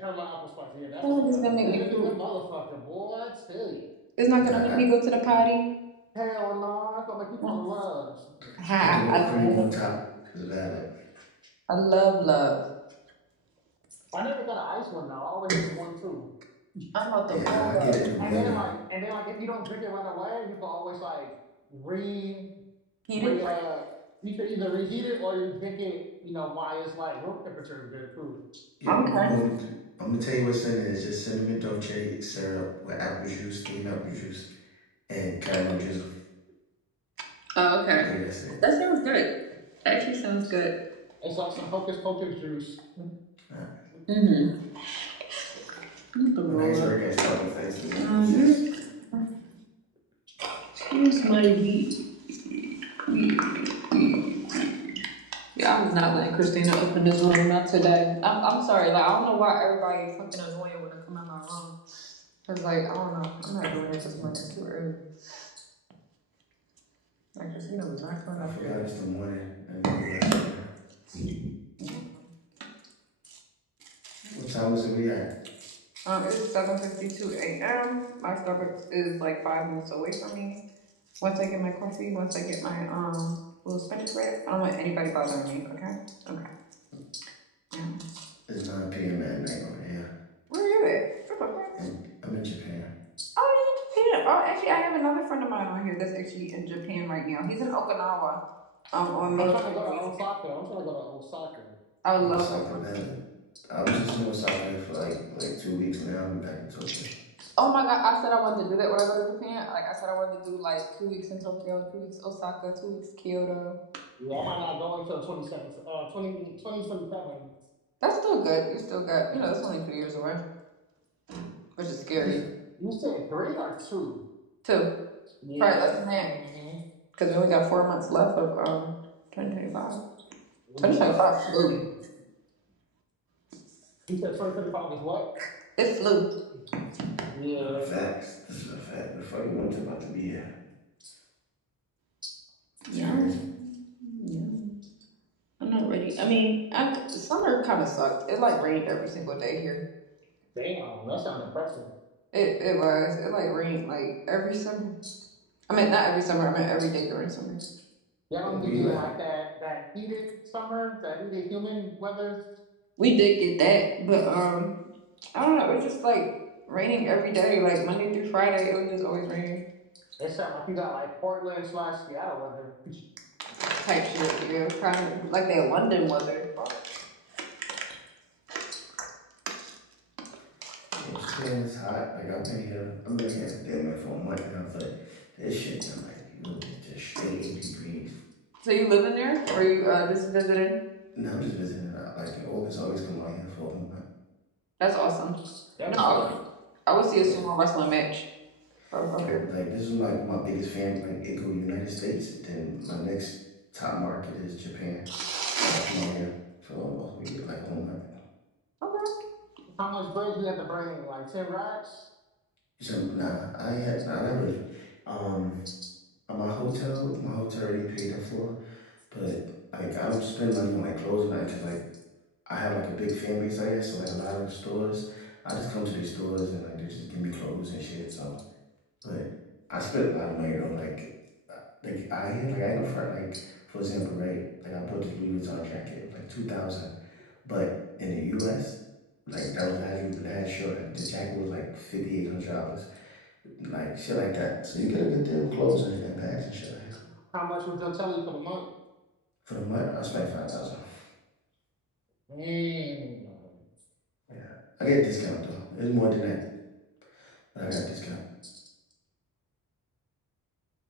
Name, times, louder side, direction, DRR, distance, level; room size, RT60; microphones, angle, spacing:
voice 1, 0.0-3.9 6.1-8.7 11.2-11.3 14.1-16.3 16.7-16.8 18.2-21.3 21.7-22.5 23.1-23.8 24.2-28.4 40.4-40.5 41.2-43.0 43.9-44.0 61.5-61.6 63.4-63.5 71.1-71.5 71.8-72.0 77.5-77.6 84.1-84.2 89.5-89.6 93.2-93.3 99.4-101.8 107.4-107.5 114.2-117.5 122.2-122.4 122.8-124.2 125.4-126.8 130.7-131.4 131.7-131.8 134.1-135.3 137.3-137.9 146.1-146.2 150.6-151.9 155.0-155.1 156.8-156.9 157.6-157.7 158.3-160.3 160.5-162.4 170.2-173.0 178.7-178.8 187.4-187.7 195.8-196.2 202.8-202.9 209.8-212.1 215.7-215.9 239.4-239.5 241.0-241.1 247.0-248.7 252.3-253.6 257.7-257.8 258.4-258.5, equal, 10° right, -2 dB, 0.6 m, -34 dB
voice 2, 1.0-2.1 4.2-5.6 7.4-7.5 8.6-9.7 11.7-12.7 15.5-15.6 16.9-18.0 23.1-23.5 28.9-29.3 37.6-38.1 38.6-39.3 39.8-40.7 44.1-46.9 47.2-47.3 47.9-49.4 50.4-51.9 52.5-62.2 62.5-65.5 67.4-68.7 69.8-70.5 71.1-71.2 71.8-72.0 74.0-74.4 75.6-80.5 81.2-83.4 83.7-86.0 86.3-86.4 87.7-88.3 90.5-91.0 91.3-91.7 93.4-98.4 98.9-99.5 99.9-100.0 102.0-102.6 103.9-104.0 104.5-104.6 106.9-107.1 107.6-113.8 118.0-120.4 121.3-122.4 124.6-124.9 125.6-126.3 127.2-128.9 129.4-130.0 130.8-131.8 135.4-135.5 135.8-136.3 136.7-137.3 142.8-144.8 145.6-149.8 152.3-154.9 155.7-157.6 163.0-164.7 165.3-166.3 166.7-169.6 173.4-177.0 177.3-177.9 178.5-178.7 179.5-179.7 180.6-181.4 187.2-187.3 188.6-190.8 194.8-195.4 195.9-196.3 196.9-198.2 198.9-199.4 205.1-206.1 208.8-209.1, right 4 dB, 75° right, 2 dB, 0.6 m, -26 dB
voice 3, 4.4-4.8 8.4-9.9 10.3-11.0 17.3-18.6 28.8-29.5 30.0-34.5 35.1-36.2 38.0-38.6 43.5-43.7 46.5-48.6 64.2-64.3 67.9-68.0 68.3-70.6 74.4-75.3 88.5-90.1 91.8-91.9 92.2-92.9 99.2-99.4 102.2-103.2 103.7-107.1 114.3-114.5 119.3-119.5 122.1-122.3 137.6-140.5 142.9-143.4 158.5-159.0 180.6-186.0 186.3-188.2 191.2-194.0 195.9-196.1 197.2-197.4 198.8-203.4 203.7-206.3 206.6-208.2 212.8-215.6 216.3-219.4 219.7-221.8 222.5-228.4 229.0-229.3 229.7-231.1 231.5-233.3 233.7-237.7 238.0-238.7 239.3-243.3 243.6-247.0 249.5-251.1 254.3-256.4 257.1-258.2, left 1 dB, 50° left, -3 dB, 1.3 m, -32 dB
2.9 x 2.8 x 2.8 m, 0.98 s
cardioid pair, 105°, 36 cm